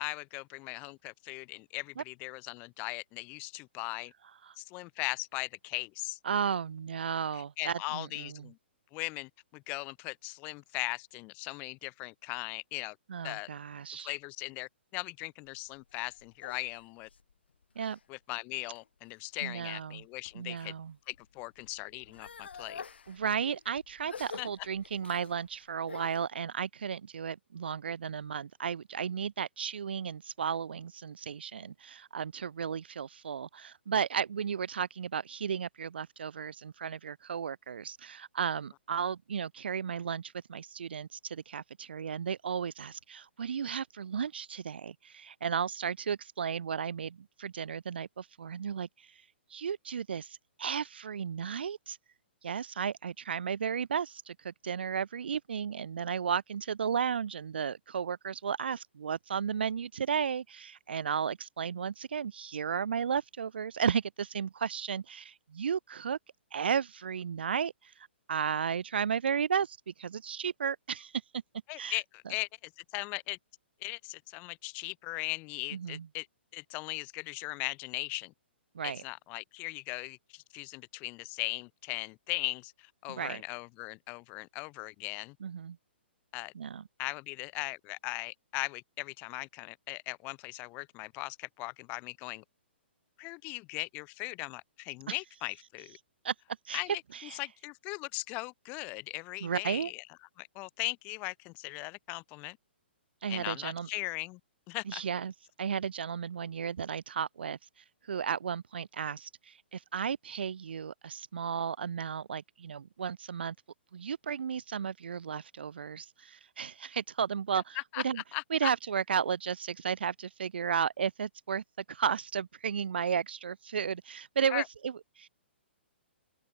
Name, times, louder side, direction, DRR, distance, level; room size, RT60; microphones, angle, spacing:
voice 1, 0.0-4.1 4.6-6.2 7.3-8.6 8.9-13.0 13.2-13.5 14.0-17.1 18.1-20.7 21.1-22.8 24.4-24.5 71.7-73.4 73.8-76.3 76.5-78.3 78.8-85.4 86.3-86.5 87.0-92.4 93.2-96.0 96.7-97.0 97.3-100.0 100.4-102.6 103.3-104.4 104.7-105.0 117.9-118.0 118.3-118.7 124.5-124.6, left 26 dB, 25° left, 0.4 m, -39 dB
voice 2, 6.2-8.5 13.1-14.1 17.7-18.0 19.4-20.0 20.3-20.9 23.1-49.1 49.5-52.0 52.4-66.2 66.5-71.4 71.8-72.0 75.7-76.1 78.7-79.0 83.1-83.4 85.4-85.8 86.5-86.8 95.1-95.2 96.2-96.3 96.6-96.8 97.1-97.4 99.4-99.9 103.2-103.9 104.8-105.3 105.6-107.6 108.1-113.5 113.9-118.2 118.5-125.3, right 7 dB, 60° right, 1.0 m, -34 dB
sound 1, 15.4-18.0 18.5-19.1 19.7-20.7 21.1-26.3, left 6 dB, 65° left, 5.1 m, -49 dB
open air
figure-of-eight pair, 120°, 6 cm